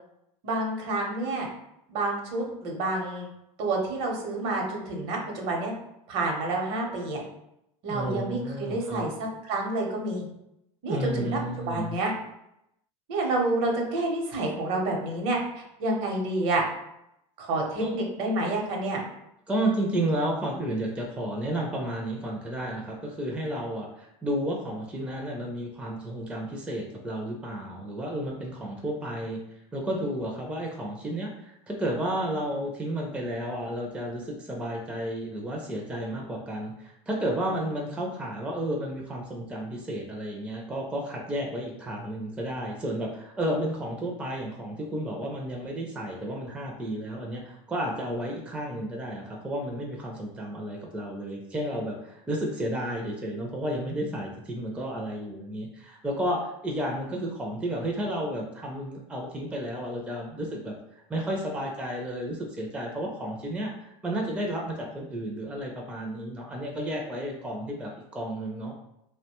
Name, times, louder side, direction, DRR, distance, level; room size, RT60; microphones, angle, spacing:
voice 1, 0.4-1.5 1.9-3.3 3.6-5.7 6.1-7.2 7.8-9.1 9.4-10.2 10.8-11.4 11.7-12.1 13.1-16.6 17.4-19.0, right 2 dB, 60° right, 0 dB, 0.8 m, -28 dB
voice 2, 7.8-9.1 10.9-12.0 17.8-18.0 19.5-29.4 29.7-60.7 61.1-68.7, right 1 dB, 5° right, -1 dB, 0.4 m, -32 dB
2.8 x 2.1 x 2.9 m, 0.82 s
supercardioid pair, 120°, 17 cm